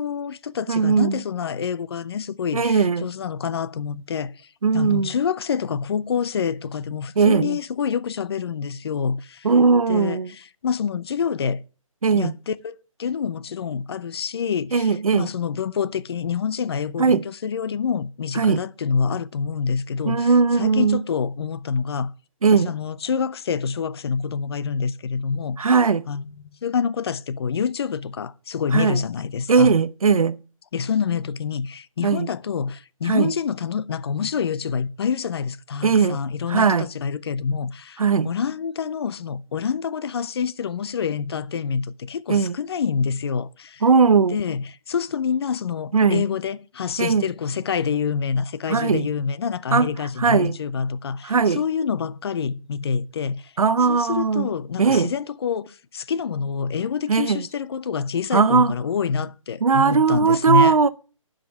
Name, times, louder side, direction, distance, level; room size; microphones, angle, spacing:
voice 1, 0.0-4.5 4.7-9.5 9.9-10.2 10.6-11.6 12.1-20.3 20.6-22.1 22.5-25.7 26.1-29.7 30.7-43.8 44.3-53.5 53.9-60.7, left 6 dB, 50° left, 0.6 m, -27 dB
voice 2, 0.7-1.2 2.5-3.1 4.6-5.1 7.2-7.6 9.4-10.3 12.0-12.4 14.7-15.3 17.0-17.2 18.3-18.6 20.0-21.0 22.4-22.7 25.6-26.0 28.7-29.0 29.5-30.4 32.0-32.3 33.0-33.3 35.8-36.2 36.5-36.9 38.0-38.3 42.3-42.6 43.8-44.4 45.9-46.2 47.0-47.2 48.7-49.1 49.7-49.9 50.2-50.6 51.2-51.6 53.6-54.5 54.8-55.1 57.1-57.5 58.3-58.7 59.6-60.9, right 5 dB, 90° right, 0.9 m, -19 dB
11.5 x 5.2 x 7.1 m
hypercardioid pair, 160°, 17 cm